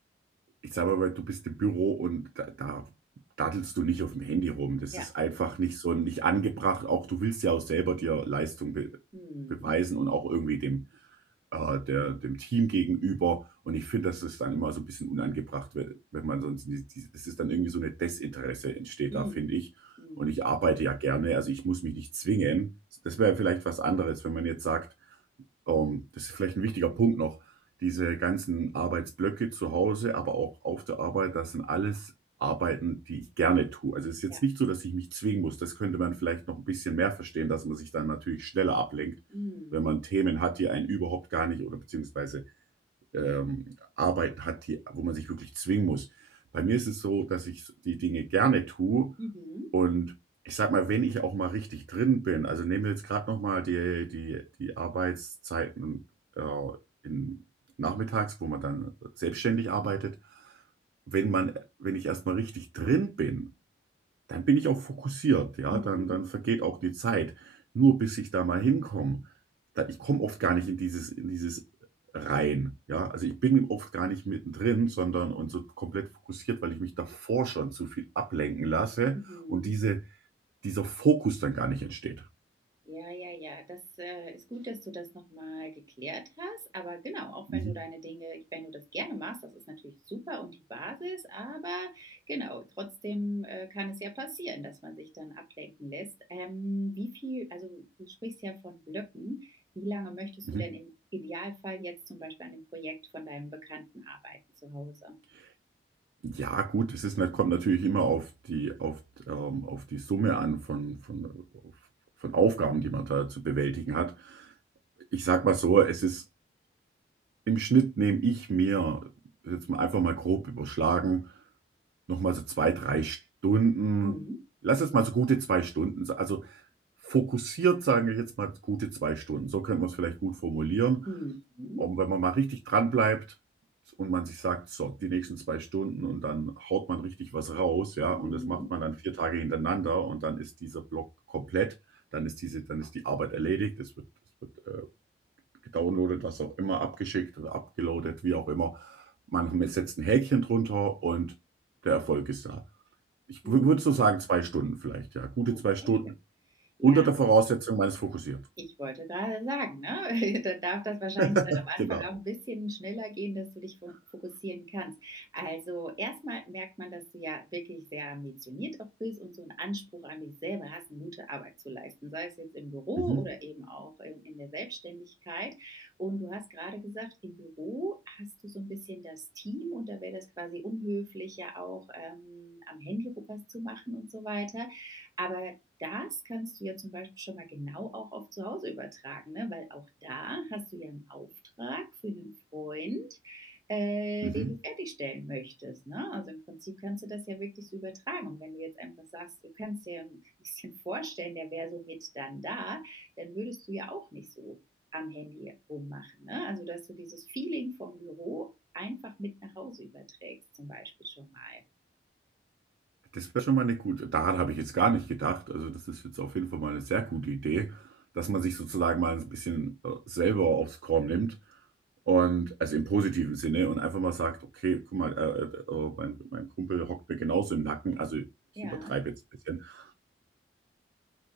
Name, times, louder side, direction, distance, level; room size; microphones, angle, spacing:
voice 1, 0.6-2.9 3.4-8.9 9.6-10.8 11.5-22.7 23.0-24.9 25.7-27.4 27.8-32.1 32.4-39.2 39.7-42.4 43.1-43.6 44.0-46.3 46.5-49.1 49.7-50.1 50.4-56.0 56.4-56.8 57.0-57.4 57.8-58.9 59.2-60.6 61.1-63.5 64.3-69.2 69.8-71.6 72.1-79.2 79.5-80.0 80.6-82.2 87.5-87.7 100.5-100.7 105.3-105.5 106.2-109.0 109.3-111.4 112.2-114.5 115.1-116.2 117.5-119.1 119.4-121.3 122.1-124.1 124.6-126.6 127.0-131.1 131.8-133.3 134.0-141.7 142.1-143.9 144.7-144.9 145.7-149.1 149.3-151.3 151.8-152.6 153.3-156.1 156.8-158.4 161.2-162.0 173.1-173.2 194.2-194.5 213.1-221.4 222.1-228.3 228.6-229.1 229.5-229.9, right 6 dB, 70° right, 0.3 m, -29 dB
voice 2, 9.1-9.7 19.1-19.3 20.0-20.4 34.3-34.4 39.3-39.9 49.2-49.7 65.7-66.2 79.1-79.7 82.9-105.2 124.0-124.4 131.1-131.8 138.1-138.7 153.4-153.8 155.5-156.1 156.8-157.1 158.6-191.3 191.6-200.2 200.4-204.6 204.9-211.6 228.6-228.9, right 1 dB, 20° right, 0.6 m, -38 dB
2.5 x 2.2 x 3.6 m
head